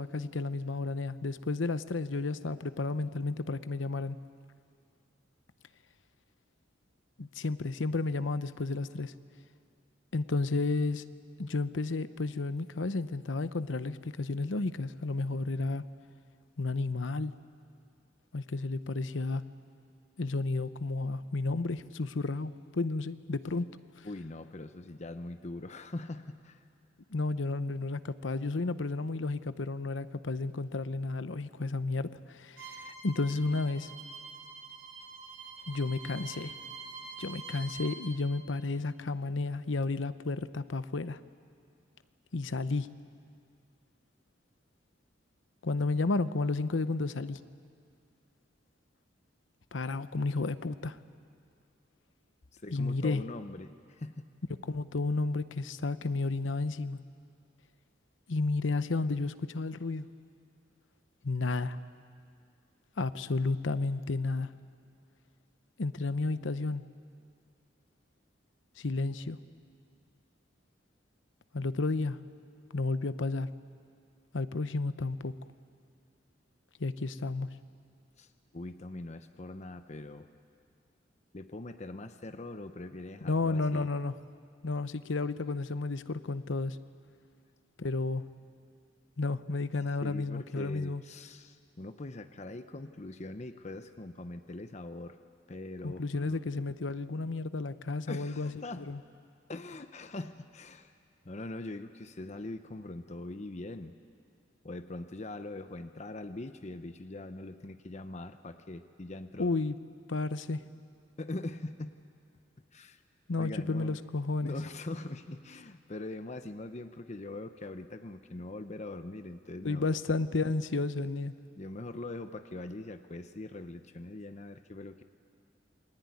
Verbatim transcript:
casi que a la misma hora, Nea. Después de las tres yo ya estaba preparado mentalmente para que me llamaran. Siempre, siempre me llamaban después de las tres. Entonces yo empecé, pues yo en mi cabeza intentaba encontrarle explicaciones lógicas. A lo mejor era un animal al que se le parecía el sonido como a mi nombre, susurrado, pues no sé, de pronto. Uy, no, pero eso sí ya es muy duro. No, yo no, no era capaz, yo soy una persona muy lógica, pero no era capaz de encontrarle nada lógico a esa mierda. Entonces una vez yo me cansé, yo me cansé y yo me paré de esa cama, Nea, y abrí la puerta para afuera y salí. Cuando me llamaron, como a los cinco segundos salí, parado como un hijo de puta. Sí, y como miré, todo un hombre. Yo como todo un hombre que estaba, que me orinaba encima, y miré hacia donde yo escuchaba el ruido. Nada, absolutamente nada. Entré a mi habitación, silencio. Al otro día no volvió a pasar, al próximo tampoco, y aquí estamos. Uy, Tommy, no es por nada, pero ¿le puedo meter más terror o prefiere dejarlo No, no, así? no, no, no, no, si quiere ahorita cuando estemos en Discord con todos, pero no, me digan ahora sí, mismo, que ahora mismo uno puede sacar ahí conclusiones y cosas como para meterle sabor, pero conclusiones de que se metió alguna mierda a la casa o algo así, pero no, no, no, yo digo que usted salió y confrontó y bien. O de pronto ya lo dejó entrar al bicho y el bicho ya no lo tiene que llamar para que y ya entró. Uy, parce. No, Oiga, chúpeme no, los cojones. No, no, pero digamos así más bien porque yo veo que ahorita como que no va a volver a dormir, entonces estoy no, bastante ansioso, Nia. Yo mejor lo dejo para que vaya y se acueste y reflexione bien a ver qué fue lo que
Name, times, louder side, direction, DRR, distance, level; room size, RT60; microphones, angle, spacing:
voice 1, 0.0-4.2 7.2-9.1 10.1-11.0 11.4-15.8 16.6-17.3 18.3-19.5 20.2-24.1 27.1-33.9 35.7-36.5 37.2-41.2 42.3-42.9 45.6-47.4 49.7-51.0 52.7-53.2 54.7-57.0 58.3-60.1 61.2-61.8 63.0-64.6 65.8-66.8 68.8-69.4 71.5-72.2 72.7-73.6 74.3-75.3 76.8-77.6 83.2-84.1 84.6-86.8 87.8-88.3 89.2-91.0 95.8-98.5 98.8-99.0 109.4-109.8 110.1-110.6 113.3-114.5 119.6-121.3, left 3 dB, 85° left, 13 dB, 0.8 m, -32 dB
voice 2, 24.0-26.6 52.5-54.3 78.2-80.3 81.3-83.9 90.0-95.2 95.5-96.4 98.1-98.9 99.5-100.9 101.2-103.9 104.6-109.5 111.2-112.0 112.7-113.0 113.4-114.0 114.4-120.0 121.6-125.0, left 2 dB, 35° left, 9 dB, 0.8 m, -42 dB
Bowed string instrument, 32.6-38.0, right 4 dB, 80° right, 4.5 m, -46 dB
28.0 x 21.0 x 9.6 m, 2.3 s
head